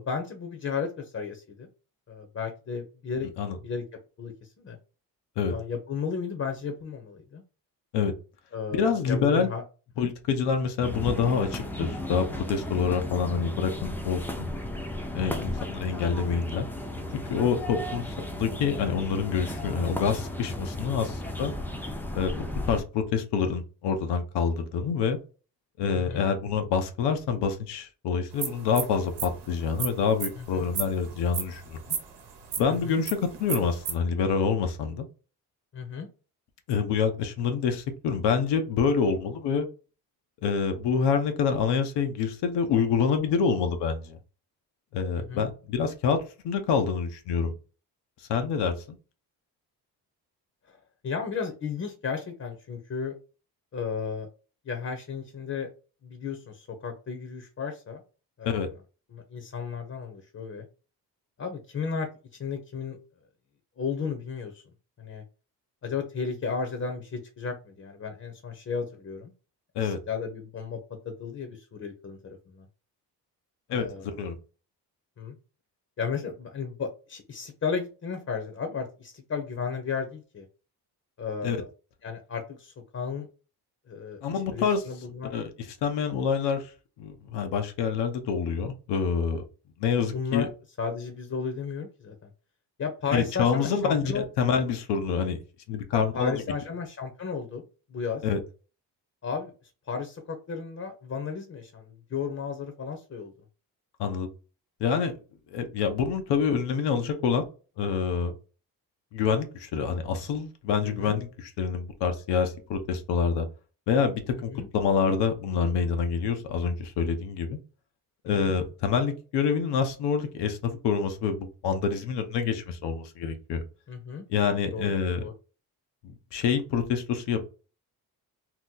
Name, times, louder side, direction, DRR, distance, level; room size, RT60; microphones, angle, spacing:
voice 1, 0.0-1.7 2.1-3.3 3.6-3.8 4.2-4.8 5.5-7.4 8.5-9.6 10.0-10.1 15.1-15.5 25.9-26.2 30.4-30.7 32.7-33.0 35.7-36.1 45.2-45.5 50.7-50.8 51.0-53.1 53.7-54.3 54.6-55.7 56.0-58.0 58.4-58.6 59.1-60.7 61.4-63.0 63.8-64.6 65.0-65.2 65.8-69.3 69.8-70.8 71.0-72.7 73.7-74.1 75.2-75.3 76.0-80.5 81.2-81.7 82.0-83.3 83.9-84.2 84.5-85.3 90.0-90.5 90.8-92.3 92.8-94.2 95.9-97.6 97.9-98.2 99.2-99.5 99.9-103.3 110.8-111.2 114.4-114.7 118.3-118.6 123.9-124.3 124.7-124.9 125.2-125.3, left 5 dB, 35° left, 6 dB, 0.8 m, -34 dB
voice 2, 8.7-9.5 10.0-14.5 15.1-16.7 17.3-21.5 22.1-25.2 25.8-31.8 32.6-35.0 36.7-39.7 40.4-44.2 44.9-47.5 48.3-49.0 58.4-58.7 69.8-70.0 73.7-74.4 81.4-81.6 84.2-84.8 85.3-86.6 87.0-89.4 89.8-90.5 93.1-95.4 95.7-96.4 98.2-98.4 104.0-104.3 104.8-105.1 105.5-107.4 107.8-108.3 109.1-113.5 113.9-117.6 118.2-123.6 124.3-125.2 126.0-127.4, left 6 dB, 85° left, 6 dB, 0.8 m, -27 dB
sound 1, 10.8-22.8, left 1 dB, 5° left, 0.5 m, -35 dB
sound 2, 28.3-33.9, right 7 dB, 75° right, 0.9 m, -34 dB
2.9 x 2.1 x 3.7 m, 0.34 s
cardioid pair, 75°, 40 cm